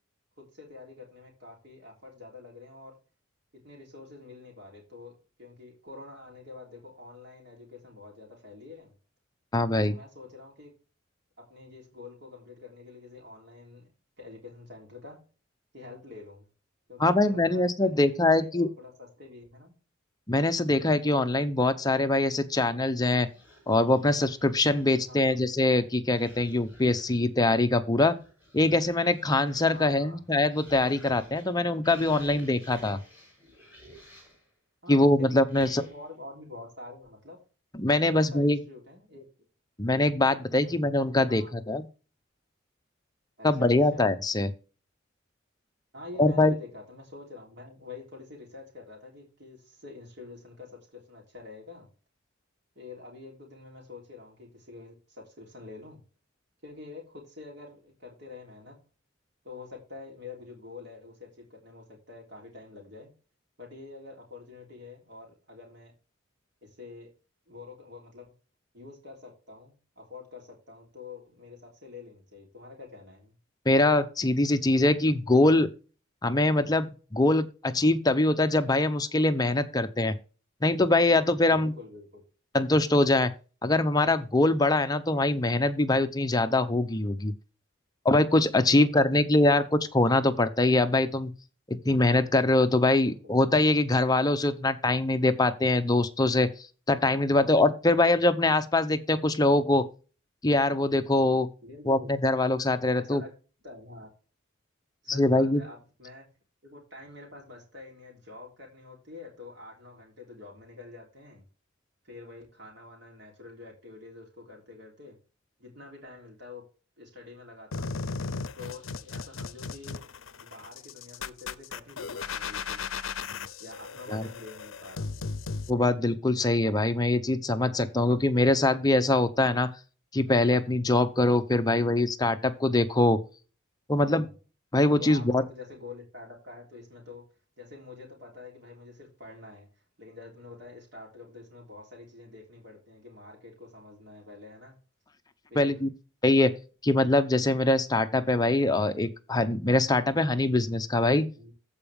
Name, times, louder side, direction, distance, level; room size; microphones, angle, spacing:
voice 1, 0.4-2.9 3.6-8.9 9.8-10.7 11.5-13.9 14.2-15.2 15.7-16.5 16.9-19.7 25.0-25.4 29.7-30.2 34.8-35.3 35.6-37.4 38.1-39.2 40.4-40.8 41.3-41.6 43.4-44.1 45.9-51.9 52.8-56.0 56.6-58.8 59.4-63.1 63.6-65.9 66.6-67.1 67.5-68.3 68.7-73.3 81.4-82.2 88.7-89.8 93.0-93.3 97.3-97.6 101.6-102.1 102.9-103.3 103.6-104.1 105.0-106.3 106.6-111.5 112.0-115.2 115.6-116.6 117.0-118.0 118.6-120.0 120.3-122.8 123.6-125.2 133.9-134.3 135.0-137.2 137.6-139.7 140.0-144.7 145.5-145.8 151.4-151.5, left 3 dB, 55° right, 3.4 m, -46 dB
voice 2, 9.5-10.0 17.0-18.7 20.3-23.3 23.7-28.2 28.5-33.0 34.9-35.8 37.7-38.6 39.8-41.8 43.4-44.5 46.2-46.5 73.7-75.7 76.2-80.1 80.6-81.7 82.5-83.3 83.6-87.3 88.0-91.3 91.7-96.5 96.9-99.8 100.4-101.5 101.9-103.2 105.1-105.6 124.1-124.2 125.7-129.7 130.1-133.2 133.9-134.3 134.7-135.4 145.6-145.9 146.2-146.5 146.8-151.3, left 2 dB, 20° left, 0.7 m, -23 dB
sound 1, 23.2-25.2 26.0-27.3 28.0-34.5 35.5-36.2, equal, 5° right, 5.9 m, -53 dB
sound 2, 117.7-125.7, left 5 dB, 75° left, 0.6 m, -36 dB
14.0 x 4.8 x 3.5 m
head